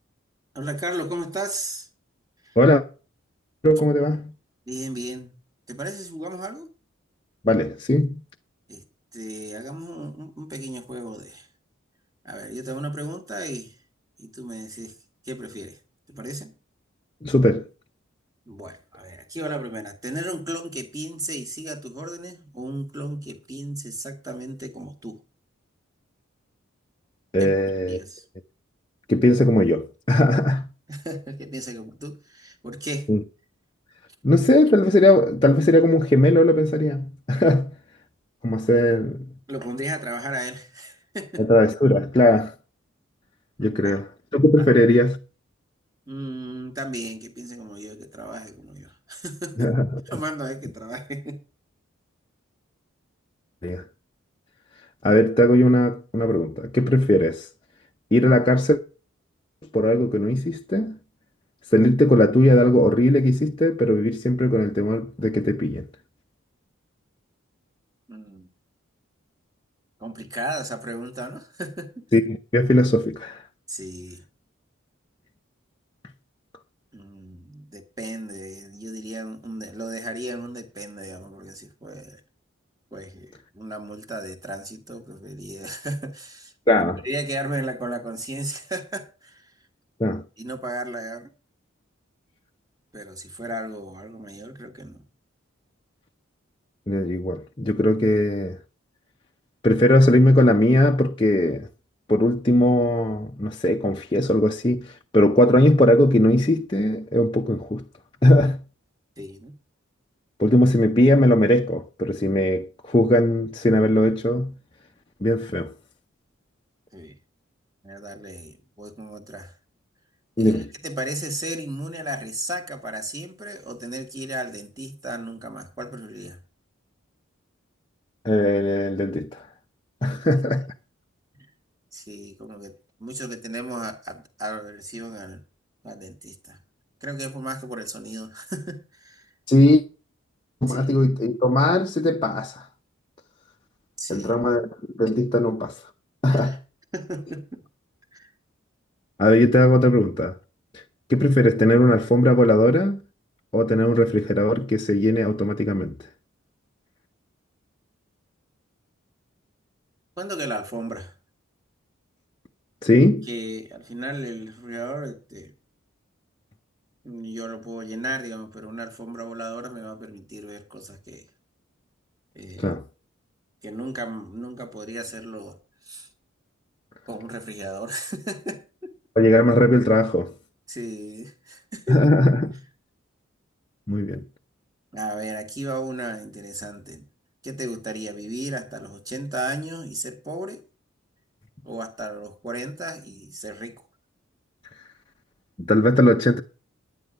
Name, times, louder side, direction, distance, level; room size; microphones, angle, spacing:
voice 1, 0.5-1.9 2.4-2.6 4.7-5.3 5.7-6.7 8.7-8.8 9.1-11.5 12.2-13.7 14.2-15.0 15.2-15.8 16.1-16.5 18.5-25.2 27.4-27.5 27.9-28.2 30.9-33.1 39.5-41.5 43.6-44.0 44.6-44.7 46.1-49.7 50.1-51.4 68.1-68.5 70.0-72.1 73.7-74.2 76.9-82.2 82.9-86.5 87.0-89.5 90.4-91.3 92.9-95.0 109.2-109.5 116.9-117.2 117.8-119.5 120.4-126.4 130.0-130.4 131.9-132.7 133.0-135.4 135.8-136.6 137.0-139.3 140.7-140.9 144.0-144.3 146.3-146.6 146.9-147.6 148.1-148.3 160.2-161.1 163.2-165.5 167.0-171.3 172.3-172.7 173.6-176.1 177.1-178.9 180.7-182.0 184.9-187.1 187.4-190.6 191.6-193.8, right 1 dB, 15° right, 1.7 m, -34 dB
voice 2, 3.6-4.3 7.4-8.2 17.2-17.7 27.3-28.0 29.1-30.6 33.1-33.2 34.2-37.7 38.4-39.3 41.4-42.5 43.6-45.2 49.6-50.0 53.6-53.8 55.0-57.5 58.1-58.8 59.7-61.0 61.7-65.9 72.1-73.4 86.7-87.0 90.0-90.2 96.9-98.6 99.6-101.7 102.1-107.8 108.2-108.6 110.4-114.5 115.2-115.7 120.4-120.6 128.2-129.4 130.0-130.6 139.5-139.8 140.6-142.6 144.1-144.7 145.0-145.7 146.2-146.6 149.2-150.3 150.7-150.8 151.1-153.0 153.5-155.9 162.8-163.3 172.6-172.8 179.2-180.3 181.9-182.6 183.9-184.2 195.6-196.4, left 1 dB, 25° left, 0.7 m, -19 dB
10.0 x 9.9 x 5.1 m
head